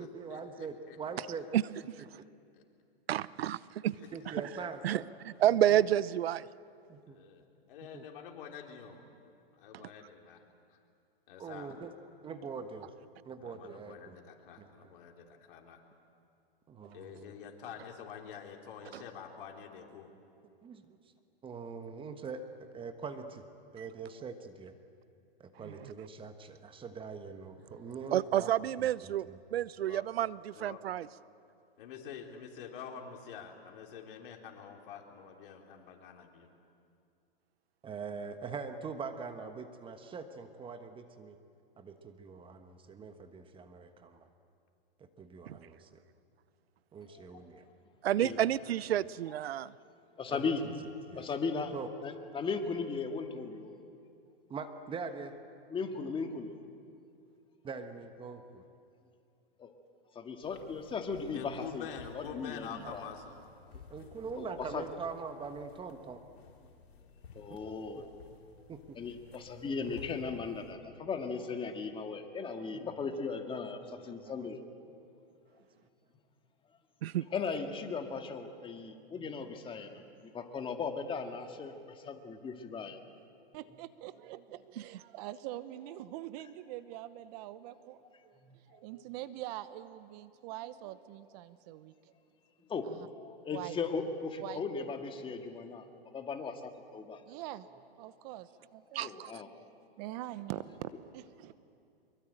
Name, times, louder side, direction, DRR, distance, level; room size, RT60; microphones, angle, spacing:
voice 1, 0.0-1.5 4.1-5.0 5.5-5.8 6.9-7.2 7.9-8.1 11.4-11.9 12.2-12.9 13.2-14.2 14.6-14.9 16.7-17.3 20.6-21.0 21.4-22.4 22.7-23.4 23.7-24.7 25.4-28.5 28.8-29.4 37.8-41.4 41.8-44.3 45.0-46.0 46.9-47.6 50.3-50.7 51.1-51.2 51.7-51.9 54.5-55.3 57.6-58.6 62.8-62.9 63.7-66.2 67.5-67.6 68.0-68.1 68.7-68.8 69.9-70.0 72.7-72.9 74.2-74.5, right 5 dB, 15° right, 8 dB, 1.3 m, -43 dB
voice 2, 3.1-4.0 4.3-4.4 4.8-6.5 23.8-23.9 25.6-25.9 28.1-31.1 45.5-45.6 48.0-49.7 77.0-77.3 98.9-99.4, right 12 dB, 75° right, 20 dB, 0.7 m, -30 dB
voice 3, 3.9-4.4 7.1-9.0 9.5-10.4 10.7-10.8 11.3-11.8 13.4-15.8 16.9-20.1 29.8-31.1 31.8-36.5 50.3-50.5 61.3-63.4, left 7 dB, 60° left, 2 dB, 3.7 m, -47 dB
voice 4, 50.2-50.6 51.1-51.7 52.0-53.7 55.7-56.5 59.6-59.7 60.2-61.9 62.1-63.1 64.4-64.8 67.3-68.1 69.0-74.6 77.3-80.0 80.3-83.0 92.7-92.9 93.1-97.2 99.0-99.7, left 5 dB, 15° left, 5 dB, 1.9 m, -37 dB
sound 1, 60.4-70.7, left 5 dB, 80° left, 4.4 m, -55 dB
voice 5, 83.5-88.4 88.7-92.1 92.8-93.1 93.5-93.8 94.4-94.9 97.2-99.1 99.4-99.7 100.0-101.5, right 14 dB, 40° right, 14 dB, 0.9 m, -44 dB
24.0 x 23.0 x 8.9 m, 2.5 s
hypercardioid pair, 130°, 31 cm